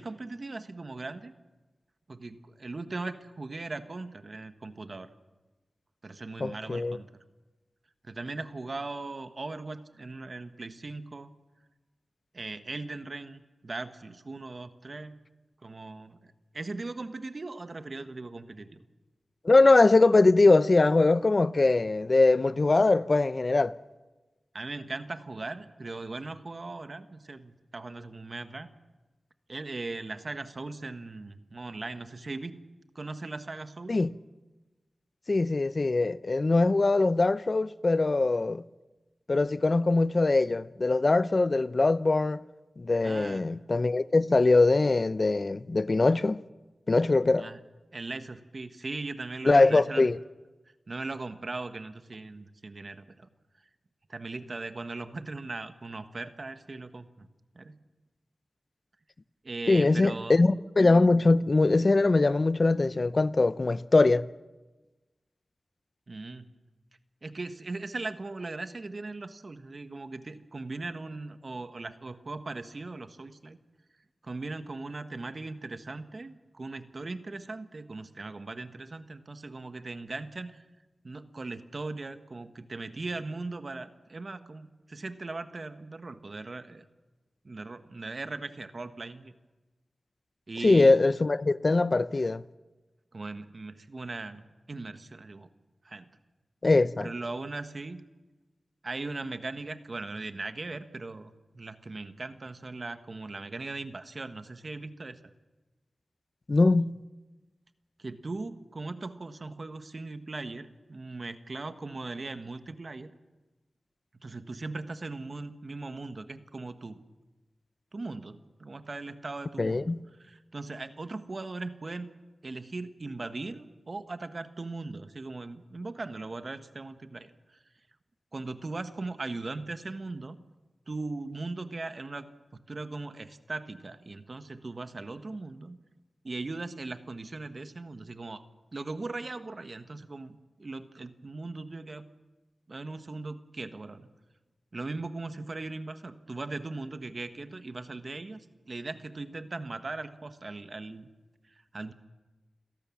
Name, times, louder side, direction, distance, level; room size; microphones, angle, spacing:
voice 1, 0.0-1.3 2.1-5.1 6.0-7.2 8.0-11.3 12.3-15.2 15.6-18.8 24.5-28.7 29.5-32.6 32.9-34.0 43.0-43.4 47.4-47.6 47.9-50.1 50.9-53.3 54.1-57.3 57.5-57.8 59.4-60.3 66.1-66.5 67.2-73.6 74.2-80.6 81.0-86.8 87.4-89.3 90.5-90.9 93.1-95.5 95.8-96.1 97.0-98.0 98.8-105.2 108.0-113.1 114.1-117.0 117.9-122.1 122.4-127.6 128.3-130.4 130.9-135.8 136.2-138.4 138.7-142.0 142.7-144.1 144.7-148.4 148.7-151.1 151.5-151.9, right 3 dB, 55° right, 1.5 m, -39 dB
voice 2, 6.4-7.0 19.4-23.7 33.9-34.1 35.3-38.6 39.3-42.4 42.8-46.4 46.9-47.5 49.4-50.2 59.7-64.3 90.6-92.4 96.6-97.1 106.5-107.0 119.6-120.0, left 3 dB, 50° left, 0.6 m, -22 dB
28.0 x 17.0 x 7.3 m
wide cardioid pair, 60°, 0 cm